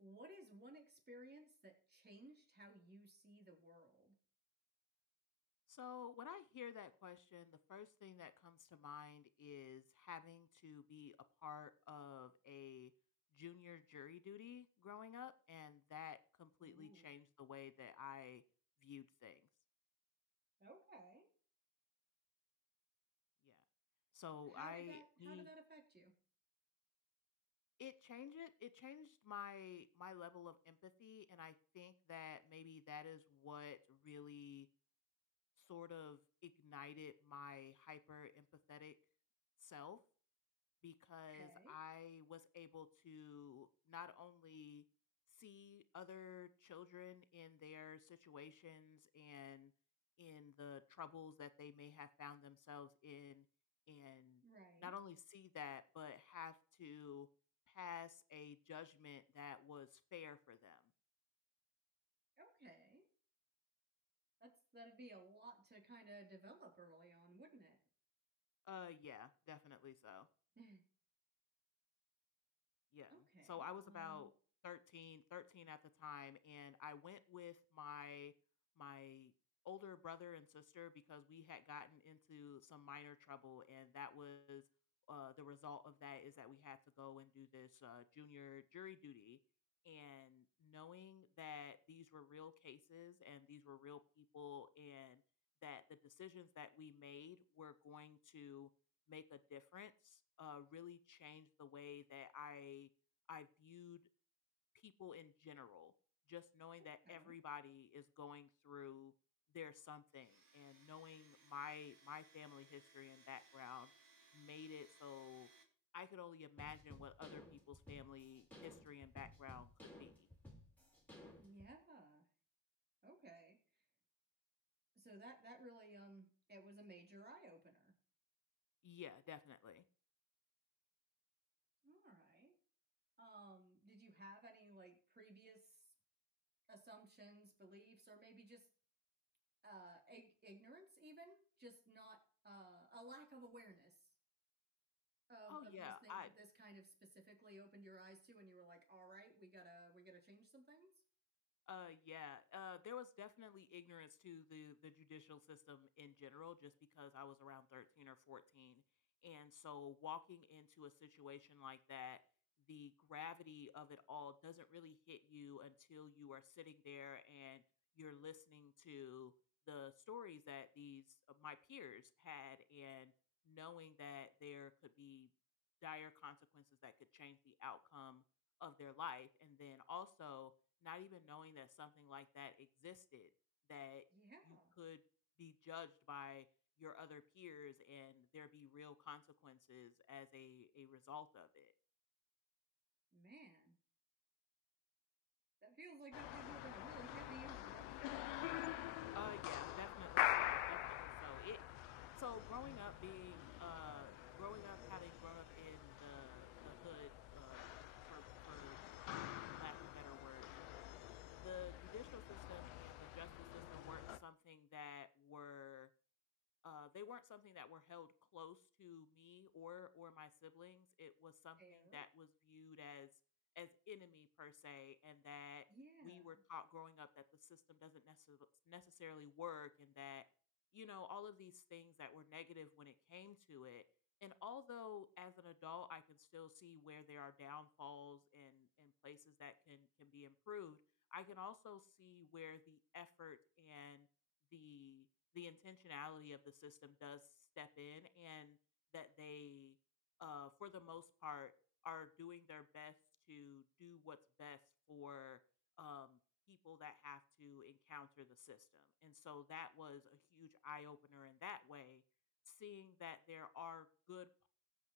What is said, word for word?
What is one experience that changed how you see the world? So, when I hear that question, the first thing that comes to mind is having to be a part of a junior jury duty growing up, and that completely Ooh, changed the way that I viewed things. okay. Yeah. So, How did I that how did that me affect you? It changed it it changed my my level of empathy, and I think that maybe that is what really sort of ignited my hyper empathetic self because Okay. I was able to not only see other children in their situations and in the troubles that they may have found themselves in, and not Right. only see that, but have to pass a judgment that was fair for them. Okay. That's that'd be a lot to kinda develop early on, wouldn't it? Uh, yeah, definitely so. Yeah. So Okay. I was Um, about thirteen, thirteen at the time, and I went with my my older brother and sister because we had gotten into some minor trouble, and that was uh, the result of that is that we had to go and do this uh, junior jury duty. And knowing that these were real cases and these were real people, and that the decisions that we made were going to make a difference uh, really changed the way that I I viewed people in general. Just knowing that okay. everybody is going through their something, and knowing my my family history and background made it so I could only imagine what other people's family history and background could be. Yeah. Okay. So that that really um it was a major eye opener. Yeah, definitely. All right. Um, did you have any like previous assumptions, beliefs, or maybe just uh ig- ignorance even? Just not uh a lack of awareness of, Oh of these yeah, things I that this kind of specifically opened your eyes to and you were like, all right, we gotta we gotta change some things? Uh, yeah. Uh, there was definitely ignorance to the the judicial system in general, just because I was around thirteen or fourteen, and so walking into a situation like that, the gravity of it all doesn't really hit you until you are sitting there and you're listening to the stories that these uh, my peers had, and knowing that there could be dire consequences that could change the outcome of their life, and then also not even knowing that something like that existed, that you Yeah. could be judged by your other peers and there be real consequences as a a result of it. Man, that feels like that would have really hit me hard. Uh, yeah, definitely so, definitely so. It so growing up being uh growing up having grown up in the the hood, uh for for lack of better words, the judicial system and the justice system weren't something that were uh, they weren't something that were held close to me or or my siblings. It was something Fair. that was viewed as as enemy per se, and that we were Yeah. taught growing up that the system doesn't necessarily necessarily work, and that you know all of these things that were negative when it came to it. And although as an adult I can still see where there are downfalls and and places that can can be improved, I can also see where the effort and the the intentionality of the system does step in, and that they uh for the most part are doing their best to do what's best for um people that have to encounter the system. And so that was a huge eye opener in that way, seeing that there are good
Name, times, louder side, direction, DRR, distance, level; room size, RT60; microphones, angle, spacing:
voice 1, 0.0-4.1 16.6-17.1 20.6-21.3 24.5-26.1 41.3-41.7 54.4-54.9 62.4-63.1 64.4-67.8 70.6-70.8 73.1-74.3 107.0-107.3 121.4-122.3 123.0-123.6 124.9-127.9 131.8-132.5 133.2-135.9 136.7-138.7 139.6-144.1 145.3-150.9 184.1-184.7 193.1-193.8 195.6-198.2 221.6-222.0 225.7-226.3, right 2 dB, 20° right, 2 dB, 3.4 m, -59 dB
voice 2, 5.7-12.9 13.3-18.4 18.8-19.4 23.4-23.6 24.1-25.5 27.8-34.7 35.6-38.9 39.6-40.0 40.8-44.8 45.3-49.7 50.2-53.5 53.9-54.4 54.8-57.3 57.7-60.8 68.6-70.3 72.9-74.3 74.6-78.3 78.8-79.3 79.6-84.6 85.1-89.4 89.8-95.2 95.6-98.7 99.1-102.9 103.3-104.0 104.8-105.9 106.3-109.1 109.5-113.9 114.3-115.5 115.9-120.3 128.8-129.8 145.5-146.3 151.7-158.8 159.2-162.2 162.7-167.6 168.0-169.3 169.7-173.1 173.5-175.3 175.8-178.2 178.6-180.5 180.8-183.3 183.7-184.0 184.5-185.0 185.4-186.5 186.8-191.7 199.1-201.6 202.2-207.7 208.1-208.8 209.5-210.5 211.4-215.9 216.6-223.1 223.6-225.6 226.0-228.4 228.7-230.2 230.7-233.8 234.2-240.8 241.1-244.1 244.5-245.1 245.3-248.6 248.9-249.8 250.2-251.5 251.8-252.9 253.3-254.6 254.9-255.4 255.8-256.2 256.5-262.0 262.5-264.5, left 8 dB, 40° left, 14 dB, 0.7 m, -54 dB
Domestic sounds home sounds, 110.1-115.6, right 4 dB, 40° right, 3.0 m, -68 dB
sound 1, 116.6-121.7, left 1 dB, 5° left, 4.3 m, -58 dB
sound 2, 196.1-214.2, left 17 dB, 80° left, 0.7 m, -46 dB
16.0 x 8.4 x 3.1 m, 0.42 s
cardioid pair, 85°, 49 cm